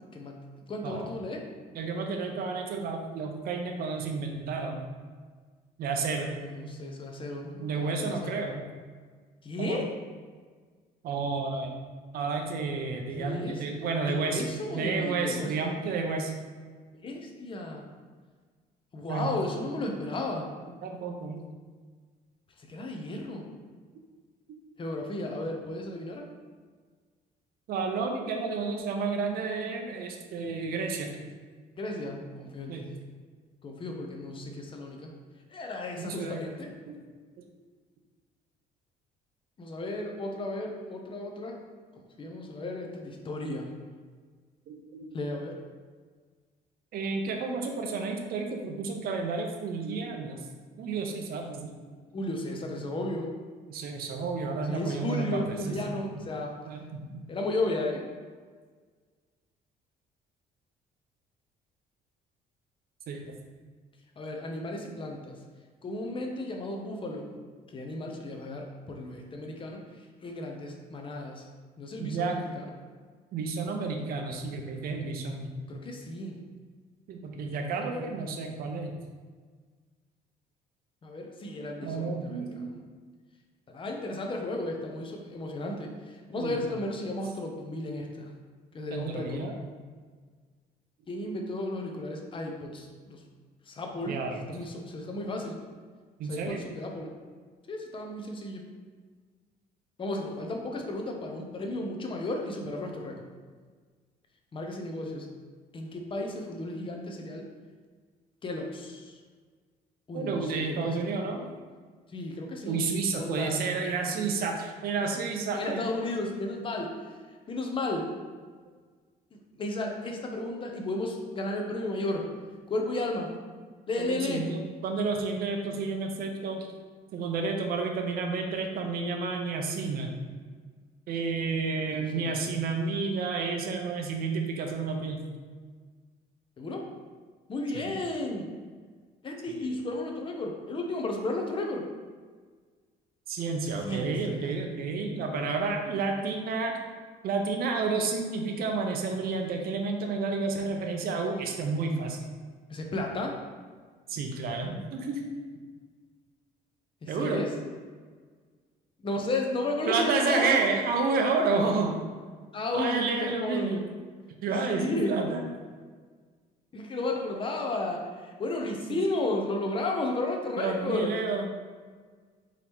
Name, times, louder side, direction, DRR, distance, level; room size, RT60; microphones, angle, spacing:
voice 1, 0.1-0.4 0.7-1.5 6.4-8.3 9.4-9.9 13.2-13.5 14.1-15.7 16.9-17.8 18.9-20.5 22.6-23.4 24.8-26.2 31.8-32.9 33.6-35.1 35.5-36.7 39.6-41.6 42.2-43.7 45.1-45.6 52.1-53.3 54.7-56.6 57.3-58.1 64.2-65.4 65.8-67.3 67.7-69.8 70.2-71.4 71.8-72.7 75.6-76.4 77.8-78.1 81.0-82.6 83.7-88.3 88.7-89.5 91.1-93.2 93.7-94.2 94.5-95.6 96.3-97.1 97.7-98.6 100.0-103.3 104.5-105.3 105.7-107.5 108.4-109.2 110.1-111.0 112.1-113.6 115.5-117.1 117.5-118.1 119.3-122.3 122.7-123.3 123.9-124.5 131.9-132.5 136.6-136.9 137.5-138.5 139.2-141.9 143.8-144.5 152.7-153.4 157.0-157.5 159.0-160.6 162.5-163.8 164.5-165.2 166.7-171.1, left 2 dB, 30° left, 2 dB, 0.7 m, -34 dB
voice 2, 1.7-4.8 5.8-6.3 7.6-8.7 9.6-9.8 11.0-11.7 12.1-14.4 14.7-16.3 19.1-19.3 20.8-21.4 27.7-31.1 32.7-32.8 36.0-36.4 36.9-37.0 44.7-45.1 46.9-50.4 50.8-51.8 53.7-55.9 56.6-57.2 63.1-63.3 72.0-72.4 73.3-75.5 77.1-78.9 81.8-82.7 86.4-86.6 88.9-89.5 94.1-94.4 96.2-96.6 110.1-111.5 112.7-115.9 124.0-126.7 127.1-130.1 131.1-135.2 137.7-137.8 139.5-139.7 143.3-146.8 147.2-152.2 154.1-155.2 157.1-157.4 159.9-162.0 162.7-163.8 164.4-165.5 170.6-171.5, right 4 dB, 60° right, 3 dB, 0.7 m, -30 dB
4.8 x 3.0 x 3.5 m, 1.5 s
cardioid pair, 110°, 17 cm